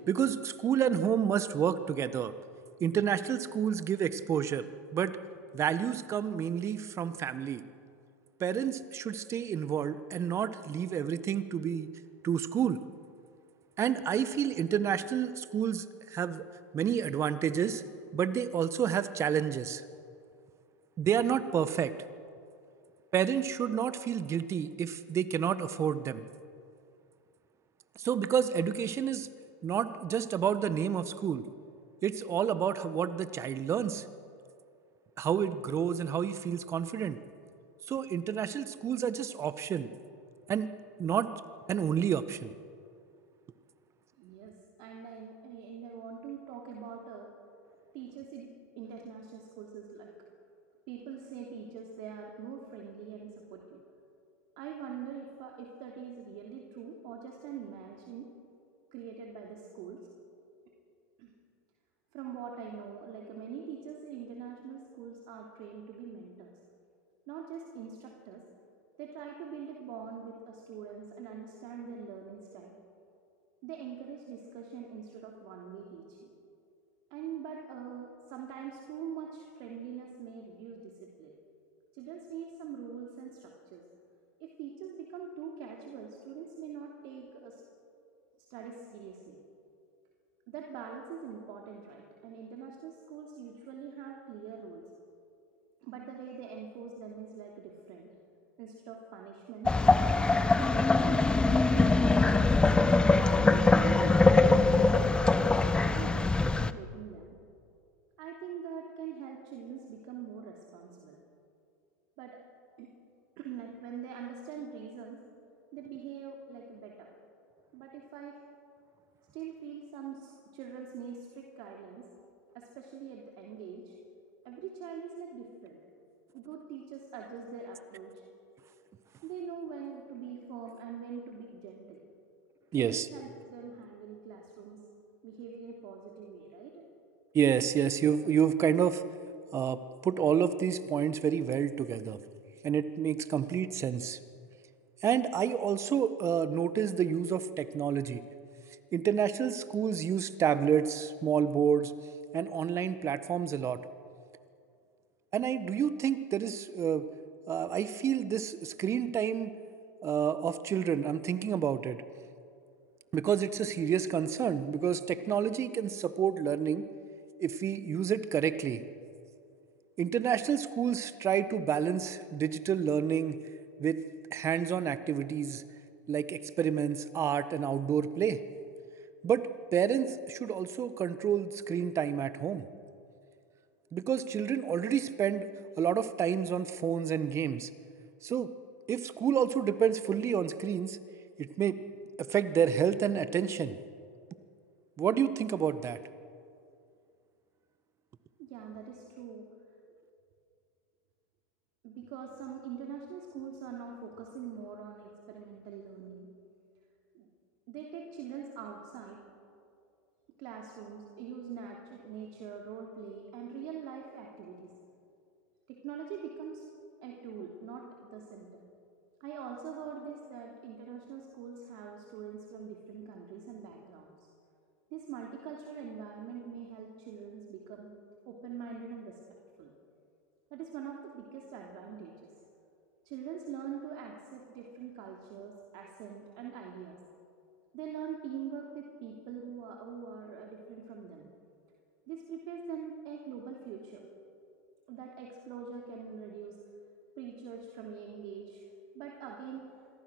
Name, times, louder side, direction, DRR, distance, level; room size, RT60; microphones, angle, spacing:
voice 1, 0.1-2.3 2.8-4.6 4.9-5.1 5.5-7.6 8.4-11.9 12.2-12.8 13.8-16.4 16.7-17.8 18.1-19.8 21.0-21.9 23.1-26.2 28.0-29.3 29.6-31.4 32.0-34.0 35.2-37.2 37.9-39.9 40.5-40.7 41.0-41.3 41.7-42.5 132.7-133.1 137.3-139.0 139.5-142.2 142.6-144.2 145.0-148.2 148.9-151.9 152.3-153.8 155.3-157.0 157.5-159.5 160.0-162.0 163.1-166.8 167.4-168.8 170.0-173.4 173.8-174.0 174.3-175.6 176.1-178.4 179.2-179.4 179.7-182.7 183.9-185.5 185.8-187.7 188.2-188.5 188.9-191.0 191.4-191.8 192.2-193.8 195.0-196.0, right 8 dB, 30° right, 13 dB, 1.3 m, -29 dB
voice 2, 44.2-47.3 47.9-50.1 50.9-53.8 54.6-58.3 58.9-60.0 61.2-61.3 62.1-66.5 67.3-68.4 69.0-72.8 73.6-76.3 77.1-81.3 81.9-83.8 84.4-87.6 88.5-89.4 90.5-94.8 95.8-98.1 98.6-99.7 100.5-102.7 103.3-105.4 105.9-107.4 108.2-111.2 112.2-112.4 112.8-112.9 113.4-115.2 115.7-117.1 117.7-118.4 119.3-122.1 122.5-123.9 124.4-125.8 126.3-128.2 129.2-132.0 132.7-134.8 135.2-136.8 198.4-199.5 201.8-206.3 207.1-207.3 207.7-209.2 210.4-214.7 215.7-216.6 217.0-218.6 219.2-224.3 224.9-227.9 228.2-229.2 229.6-229.7 230.5-232.3 233.0-237.0 237.7-241.3 242.1-244.0 244.9-246.6 247.2-248.6 248.9-249.7, right 7 dB, 55° right, 1 dB, 3.0 m, -44 dB
sound 1, 99.6-106.7, left 3 dB, 10° left, 0.9 m, -23 dB
27.5 x 22.0 x 6.4 m, 2.5 s
hypercardioid pair, 110°, 9 cm